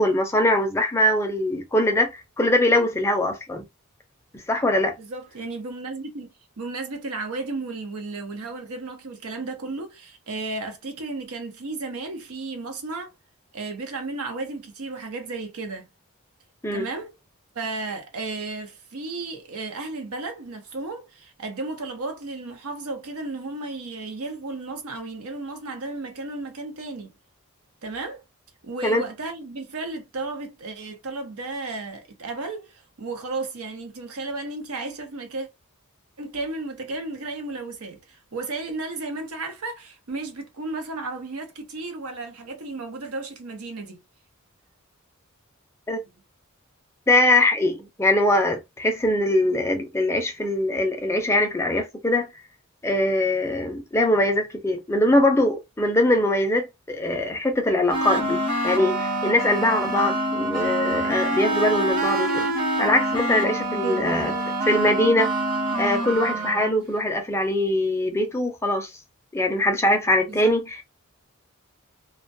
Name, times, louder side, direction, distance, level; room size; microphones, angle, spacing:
voice 1, 0.0-3.6 4.3-4.9 16.6-16.9 28.8-29.0 45.9-46.0 47.1-52.3 52.8-58.4 58.6-62.5 62.8-64.3 64.6-65.4 65.8-68.9 69.3-70.8, left 1 dB, 10° left, 0.4 m, -22 dB
voice 2, 5.0-6.3 6.6-13.1 13.5-15.8 16.7-17.1 17.5-27.1 27.8-28.2 28.6-35.5 36.2-44.0 63.7-64.5 70.3-70.6, right 3 dB, 80° right, 0.8 m, -33 dB
sound 1, 57.9-66.7, right 1 dB, 40° right, 0.8 m, -26 dB
2.2 x 2.2 x 2.6 m
head